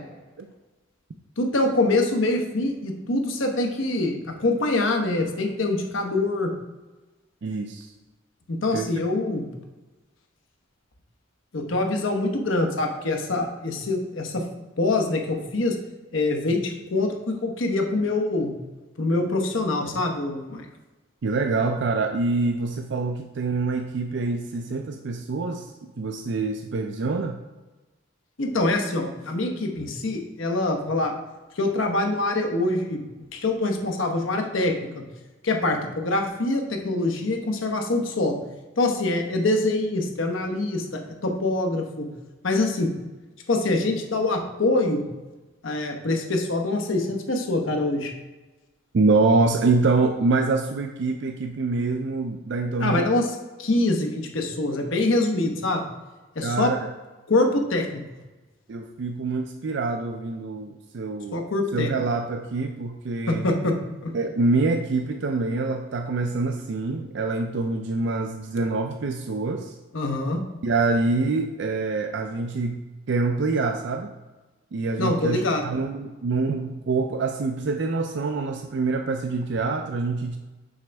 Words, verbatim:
Tudo tem um começo, meio e fim, e tudo você tem que acompanhar, né? Você tem que ter um indicador. Isso. Então, assim, eu... Eu tenho uma visão muito grande, sabe? Porque essa, esse, essa pós, né, que eu fiz é, veio de encontro com o que eu queria pro meu, pro meu profissional, sabe, Michael? Que legal, cara. E você falou que tem uma equipe aí de seiscentas pessoas que você supervisiona? Então, é assim, ó, a minha equipe em si, ela, vai lá, porque eu trabalho numa área hoje, que eu estou responsável de uma área técnica, que é parte de topografia, tecnologia e conservação de solo. Então, assim, é, é desenhista, é analista, é topógrafo, mas assim, tipo assim, a gente dá o apoio é, para esse pessoal de umas seiscentas pessoas, cara, hoje. Nossa, então, mas a sua equipe, a equipe mesmo, dá então... Ah, vai dar umas quinze, vinte pessoas, é bem resumido, sabe? É cara, só corpo técnico. Eu fico muito inspirado ouvindo o seu, seu relato aqui, porque é, minha equipe também, ela tá começando assim, ela é em torno de umas dezenove pessoas, uhum. E aí é, a gente quer ampliar, sabe? E a gente Não, tô ligado. Num, num corpo, assim, pra você ter noção, na nossa primeira peça de teatro, a gente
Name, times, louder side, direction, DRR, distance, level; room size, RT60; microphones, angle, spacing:
voice 1, 1.4-6.5 8.5-9.4 11.5-14.4 14.8-15.8 16.1-18.5 19.0-20.7 28.4-31.1 31.5-33.0 33.3-35.0 35.4-38.4 38.8-42.1 42.4-42.9 43.5-45.0 45.6-48.1 52.8-55.8 56.3-56.7 57.3-58.0 61.3-61.9 63.3-63.7 64.0-64.1 69.9-70.4 75.0-75.6, left 2 dB, 80° left, 3 dB, 1.0 m, -24 dB
voice 2, 7.4-7.9 8.7-8.9 21.2-27.4 48.9-53.1 56.4-56.9 58.7-61.4 61.7-63.4 64.1-69.8 70.6-72.8 73.1-74.1 74.7-80.4, right 3 dB, 60° right, 4 dB, 0.4 m, -25 dB
6.1 x 5.1 x 3.4 m, 1.2 s
head